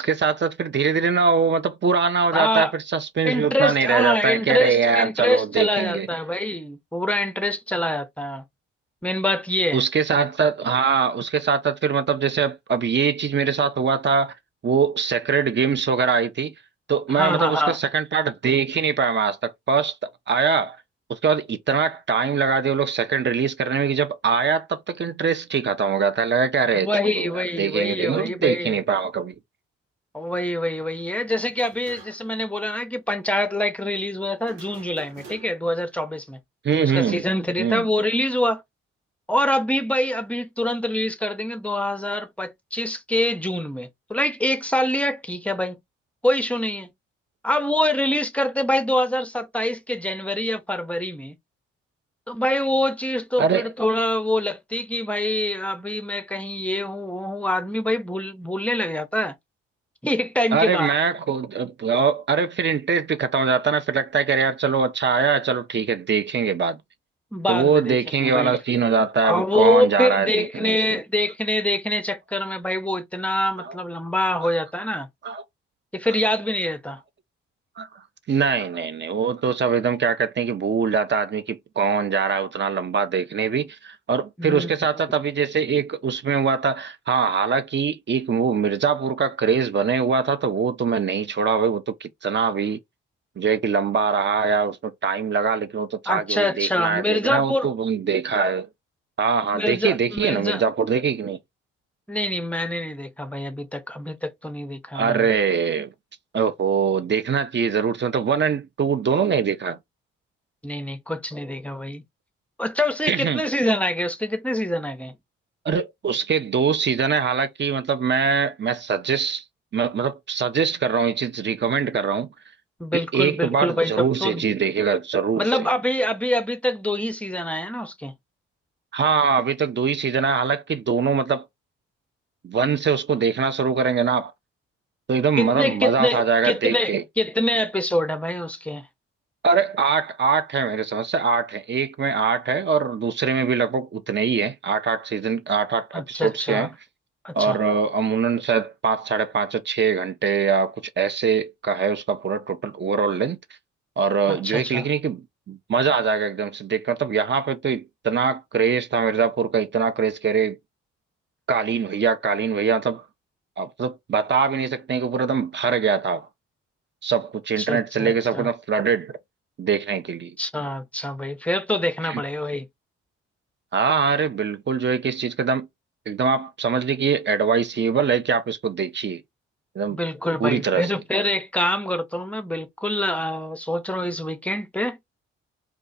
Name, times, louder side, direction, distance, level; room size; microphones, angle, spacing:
voice 1, 0.0-6.1 9.7-14.3 14.6-16.5 16.9-20.0 20.3-20.8 21.1-29.3 36.6-37.2 37.6-37.9 53.4-53.7 60.5-66.8 67.5-71.0 73.6-73.7 75.2-75.4 77.8-77.9 78.3-92.8 93.4-98.7 99.2-101.4 104.9-105.9 106.3-109.8 113.1-113.4 115.6-119.4 119.7-122.3 122.9-125.6 128.9-131.4 132.4-134.3 135.1-137.0 139.4-146.7 147.3-153.4 154.0-160.6 161.5-163.0 163.6-166.3 167.0-169.1 169.6-170.4 172.0-172.2 173.7-175.7 176.1-179.2 179.8-180.0 180.4-180.9, right 6 dB, 35° right, 0.6 m, -22 dB
voice 2, 2.3-2.7 3.2-8.4 9.0-9.8 17.1-17.8 26.7-28.8 30.1-36.4 36.8-38.6 39.3-45.8 46.2-46.9 47.4-51.4 52.3-59.3 60.0-60.9 67.3-68.6 69.2-75.1 75.9-77.0 84.4-84.7 96.1-97.7 99.5-100.6 102.1-105.3 110.6-112.0 112.6-115.1 122.8-124.4 125.4-128.1 135.4-138.8 145.9-146.7 147.2-147.6 154.3-154.9 167.6-168.5 170.4-172.7 179.9-185.0, left 1 dB, 5° left, 0.6 m, -25 dB
sound 1, 31.5-32.4 32.7-32.8 34.4-35.8, right 5 dB, 85° right, 0.8 m, -46 dB
2.3 x 2.3 x 4.0 m
hypercardioid pair, 40°, 33 cm